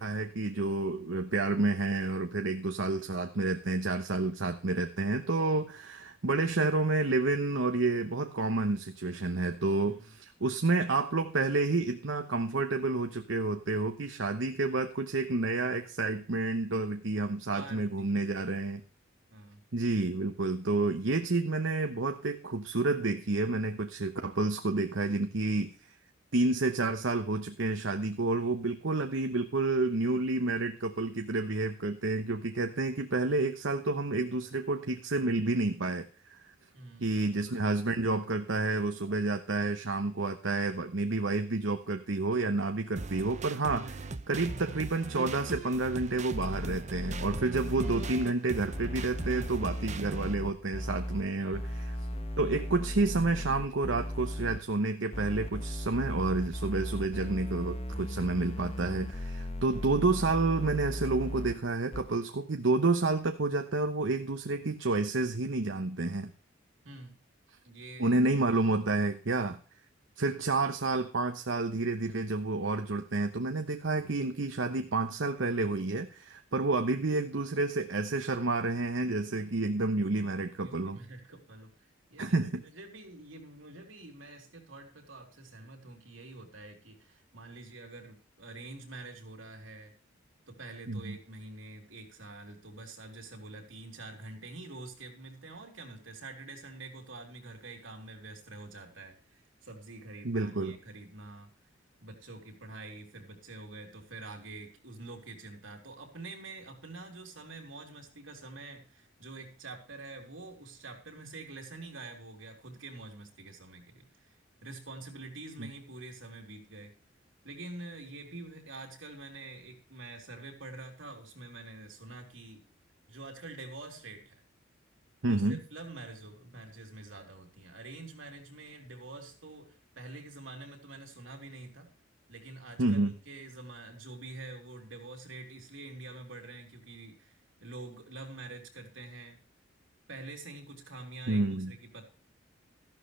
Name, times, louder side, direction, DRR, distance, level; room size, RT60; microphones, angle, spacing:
voice 1, 0.0-18.8 19.7-25.7 26.3-36.5 37.0-52.0 52.4-66.3 68.0-69.6 70.2-81.0 82.2-82.6 90.9-91.2 100.2-100.8 115.6-115.7 125.2-125.6 132.8-133.1 141.3-141.7, right 3 dB, 75° right, 7 dB, 1.0 m, -30 dB
voice 2, 9.8-10.1 17.5-18.1 19.3-19.6 36.7-37.1 42.3-42.5 51.4-51.7 66.8-67.1 67.6-68.2 80.6-89.9 90.5-101.5 102.0-114.3 114.6-116.9 117.4-122.6 123.1-124.4 125.2-131.9 132.3-137.3 137.6-139.4 140.1-142.1, right 2 dB, 90° right, 2 dB, 3.5 m, -46 dB
sound 1, 43.0-50.4, right 3 dB, 40° right, 0.8 m, -39 dB
sound 2, 46.3-48.1 48.7-51.2 51.5-54.6 55.1-61.5 61.9-62.0, left 1 dB, 35° left, 1.2 m, -37 dB
14.0 x 12.0 x 3.3 m, 0.39 s
head